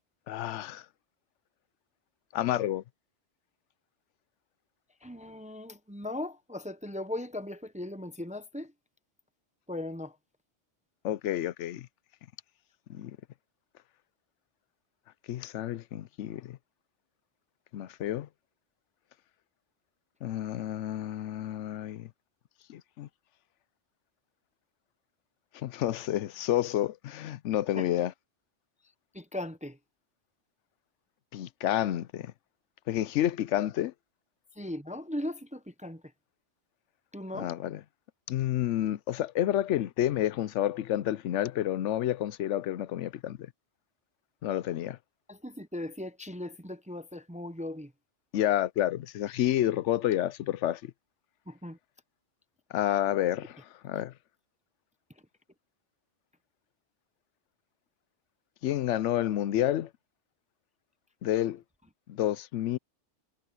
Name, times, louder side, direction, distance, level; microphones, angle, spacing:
voice 1, 0.3-0.8 2.3-2.8 11.0-11.9 12.9-13.2 15.3-16.6 17.7-18.3 20.2-22.1 22.7-23.1 25.5-28.1 31.3-32.3 32.9-33.9 37.3-37.8 38.3-43.5 44.4-45.0 48.3-50.9 52.7-54.1 58.6-59.9 61.2-61.6 62.1-62.8, left 12 dB, 90° left, 0.9 m, -29 dB
voice 2, 5.0-8.7 9.7-10.2 27.8-28.0 29.1-29.8 34.6-36.1 37.1-37.5 45.3-47.9 51.5-51.8, left 1 dB, 10° right, 0.5 m, -38 dB
omnidirectional pair, 1.2 m